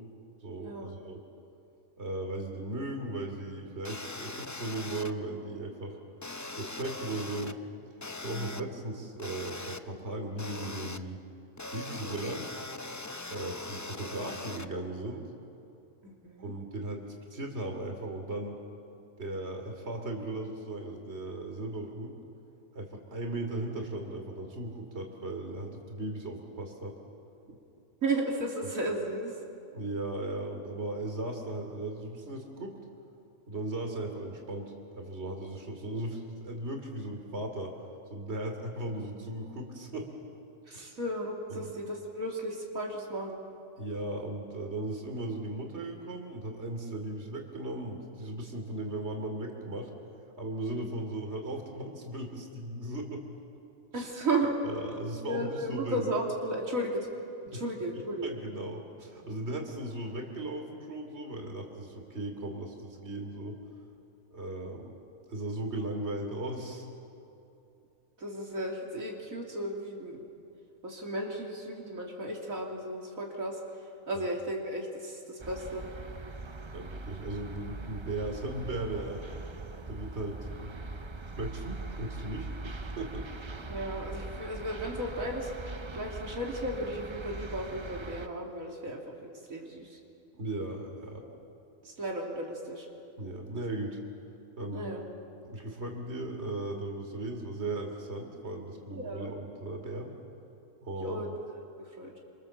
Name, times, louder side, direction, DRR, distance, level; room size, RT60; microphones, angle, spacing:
voice 1, 0.4-1.2 2.0-6.0 6.6-7.6 8.2-11.2 11.7-12.6 13.3-15.3 16.4-18.6 19.2-22.1 22.7-27.0 29.7-32.7 33.5-37.7 38.1-40.1 40.7-40.9 41.5-41.7 43.8-49.9 50.4-53.2 53.9-54.1 54.6-56.0 57.5-57.6 58.2-63.6 64.3-64.9 65.3-66.9 76.7-79.3 79.9-80.8 81.4-83.3 90.4-91.2 93.2-94.0 94.6-94.9 95.4-100.1 100.8-101.3, right 2 dB, 50° right, 3 dB, 3.2 m, -37 dB
sound 1, 3.8-5.1 6.2-7.5 8.0-8.6 9.2-9.8 10.4-11.0 11.6-14.7, left 2 dB, 20° left, 0.5 m, -41 dB
voice 2, 8.3-8.7 16.0-16.5 27.5-27.6 28.0-29.4 40.7-43.4 50.8-50.9 53.9-54.6 55.2-57.1 57.5-58.4 68.2-70.3 70.8-75.9 83.7-89.1 89.5-90.0 91.2-91.4 91.8-92.9 94.7-95.1 98.9-99.3 101.0-101.3 101.8-102.2, right 1 dB, 90° right, -1 dB, 3.4 m, -35 dB
sound 2, 75.4-88.3, right 3 dB, 25° right, 0.7 m, -41 dB
27.5 x 26.0 x 7.4 m, 2.8 s
omnidirectional pair, 1.4 m